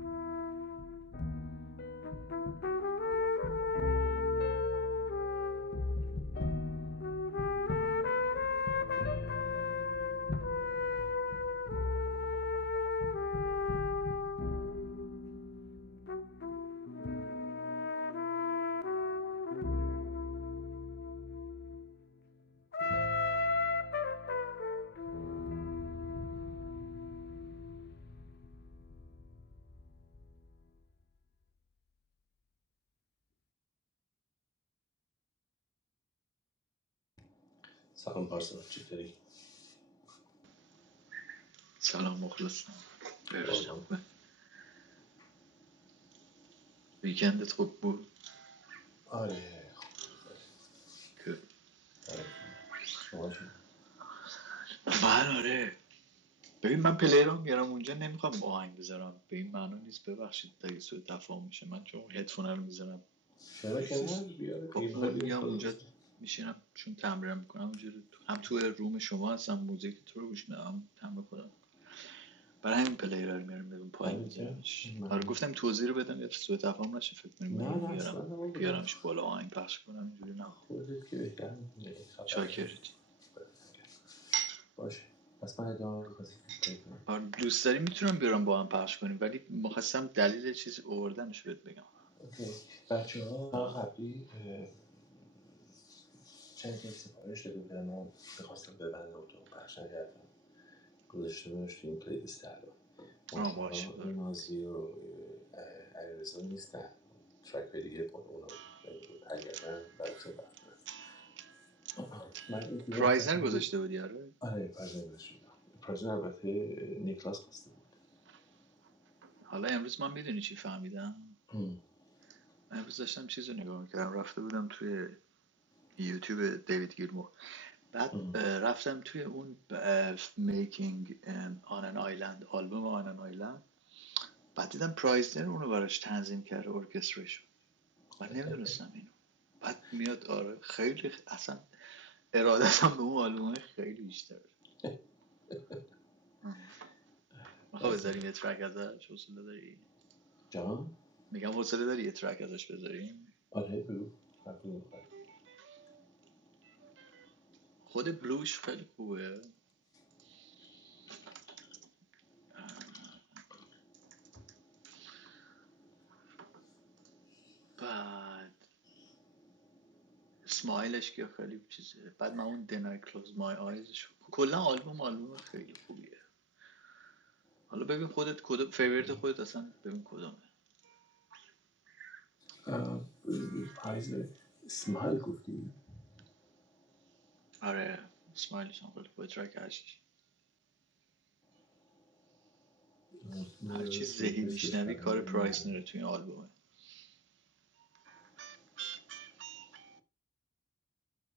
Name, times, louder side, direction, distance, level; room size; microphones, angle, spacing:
voice 1, 0.0-22.4 22.7-29.1, left 3 dB, 55° left, 0.7 m, -35 dB
voice 2, 37.6-40.6 40.9-41.0 43.2-43.8 45.0-47.0 48.7-51.3 52.0-52.7 53.1-53.7 54.0-54.2 56.4-56.6 63.4-65.7 68.2-68.3 71.7-72.2 74.0-75.3 77.5-79.0 80.4-82.7 83.2-84.4 84.8-87.0 92.2-111.3 111.8-113.6 114.4-117.8 118.1-118.6 121.5-122.7 127.9-128.3 138.1-138.7 139.8-140.0 144.6-145.0 145.5-146.1 146.4-148.0 150.5-151.3 153.5-155.0 156.3-157.0 157.5-157.6 159.9-160.2 160.6-161.8 162.7-163.2 163.5-163.9 164.2-164.5 165.2-166.0 166.3-167.8 168.9-170.1 170.4-170.5 175.7-175.9 179.0-179.1 182.5-186.0 193.1-195.7, equal, 20° left, 1.7 m, -43 dB
voice 3, 41.1-41.4 41.8-43.6 44.5-44.8 47.0-48.8 49.9-50.5 51.2-51.4 52.0-53.5 54.0-56.0 56.6-63.0 63.8-64.2 64.7-65.7 66.2-71.5 71.8-72.4 72.6-78.2 78.6-80.5 82.3-82.9 84.3-84.6 86.5-86.8 87.1-91.9 93.5-93.7 103.3-104.1 104.4-104.5 108.5-108.8 109.5-109.7 110.9-112.0 112.3-112.6 112.9-114.3 119.2-121.3 122.7-125.2 126.0-133.6 133.9-134.3 134.6-137.4 138.2-139.1 139.6-144.4 146.4-146.9 147.4-149.8 151.3-153.3 155.1-156.0 156.8-157.3 157.9-159.5 160.3-160.5 160.8-161.6 162.5-163.4 164.8-165.4 166.4-166.5 167.8-168.5 170.4-176.2 176.6-177.1 177.7-180.4 181.3-181.4 182.0-182.2 187.6-188.1 188.4-189.9 193.7-196.5 196.8-197.1 198.1-200.0, right 4 dB, 65° right, 0.7 m, -36 dB
12.0 x 7.7 x 2.3 m
head